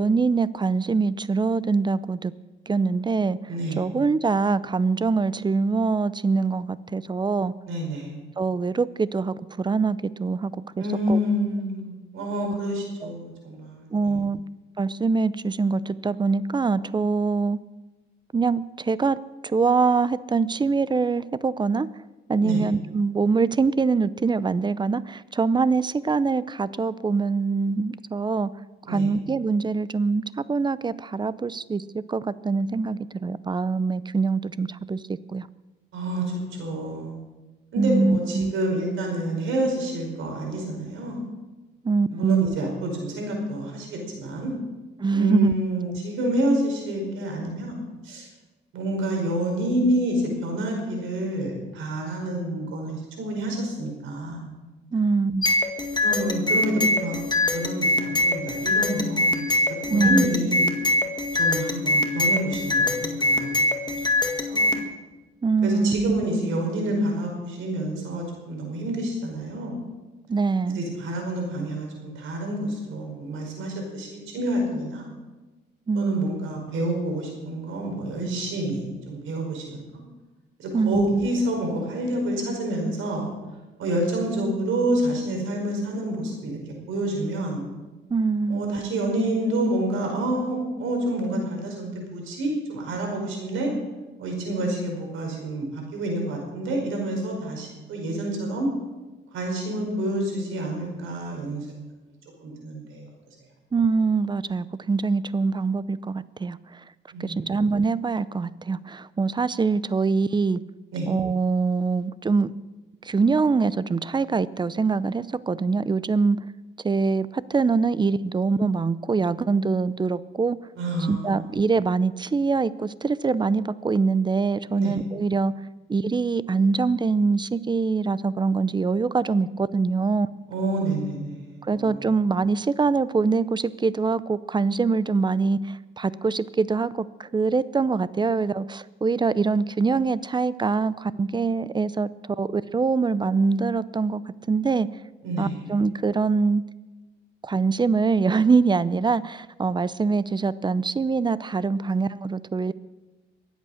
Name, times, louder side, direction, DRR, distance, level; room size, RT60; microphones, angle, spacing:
voice 1, 0.0-2.3 2.7-7.5 8.4-10.5 11.1-11.2 13.0-13.1 13.9-14.4 14.8-17.6 18.3-19.2 19.4-21.9 22.3-28.5 28.9-35.5 37.8-38.5 41.8-42.6 45.0-45.5 54.9-55.5 59.9-60.3 65.4-66.3 70.3-70.8 75.9-76.3 80.7-81.5 88.1-88.9 103.7-106.8 107.2-110.6 111.1-112.5 113.0-116.4 116.8-120.6 121.1-125.5 125.9-130.3 131.6-144.9 145.4-146.6 147.4-152.7, right 4 dB, 20° right, 18 dB, 0.6 m, -24 dB
voice 2, 3.5-3.8 7.7-8.1 10.8-14.1 22.4-22.7 28.8-29.1 35.9-36.3 36.6-37.2 37.7-41.2 42.1-44.5 45.1-47.8 48.0-48.3 48.7-54.5 56.0-59.6 59.9-60.7 61.3-63.7 64.0-64.8 65.6-69.8 70.7-71.9 72.1-75.0 75.9-79.9 80.6-83.3 83.8-86.6 86.9-87.6 88.5-93.7 94.2-98.7 99.3-101.8 102.4-103.0 107.1-107.6 110.9-111.1 120.8-121.4 124.7-125.0 130.5-132.0 145.2-145.6, right 1 dB, 85° right, 1 dB, 5.0 m, -28 dB
sound 1, 55.4-64.8, left 2 dB, 20° left, 1.9 m, -23 dB
22.5 x 8.3 x 6.5 m, 1.2 s
cardioid pair, 90°, 20 cm